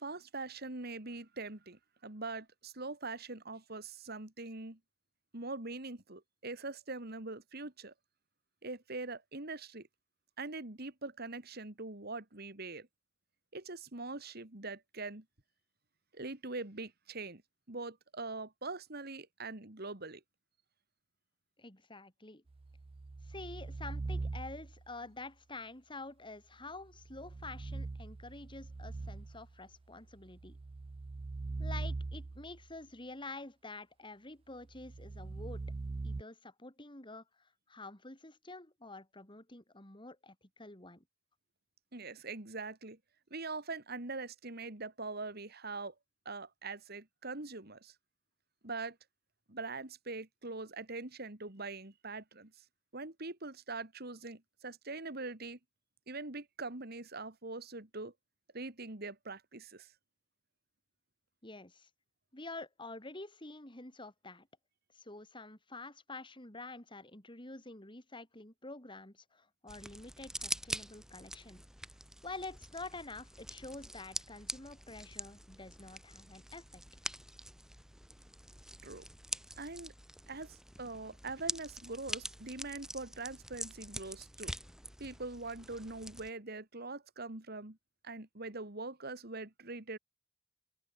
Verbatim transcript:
Fast fashion may be tempting, but slow fashion offers something more meaningful, a sustainable future, a fairer industry, and a deeper connection to what we wear. It's a small shift that can lead to a big change, both uh, personally and globally. Exactly. See, something else uh, that stands out is how slow fashion encourages a sense of responsibility. Like it makes us realize that every purchase is a vote, either supporting a harmful system or promoting a more ethical one. Yes, exactly. We often underestimate the power we have uh, as a consumers, but brands pay close attention to buying patterns. When people start choosing sustainability, even big companies are forced to rethink their practices. Yes, we are already seeing hints of that. So, some fast fashion brands are introducing recycling programs or limited sustainable collections. While it's not enough, it shows that consumer pressure does not have an effect. True. And as uh, awareness grows, demand for transparency grows too. People want to know where their clothes come from and whether workers were treated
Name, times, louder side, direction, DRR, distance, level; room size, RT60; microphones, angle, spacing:
voice 1, 0.0-4.8 5.3-7.9 8.6-9.9 10.4-12.9 13.5-15.2 16.1-17.4 17.7-20.2 41.9-43.0 43.3-45.9 46.2-47.9 48.6-49.0 49.5-52.6 52.9-55.6 56.1-58.1 58.5-59.9 78.8-79.1 79.6-79.9 80.3-84.5 85.0-87.8 88.0-90.0, right 3 dB, 55° right, 2.9 m, -43 dB
voice 2, 21.6-22.4 23.2-30.6 31.6-35.7 36.0-41.0 61.4-61.9 62.3-64.5 64.9-71.6 72.2-76.8, left 2 dB, 25° left, 4.2 m, -48 dB
sound 1, 22.5-24.9 26.9-29.5 30.2-32.7 34.7-36.2, right 3 dB, 30° right, 0.4 m, -41 dB
sound 2, 69.7-86.3, right 1 dB, 5° right, 2.5 m, -45 dB
open air
head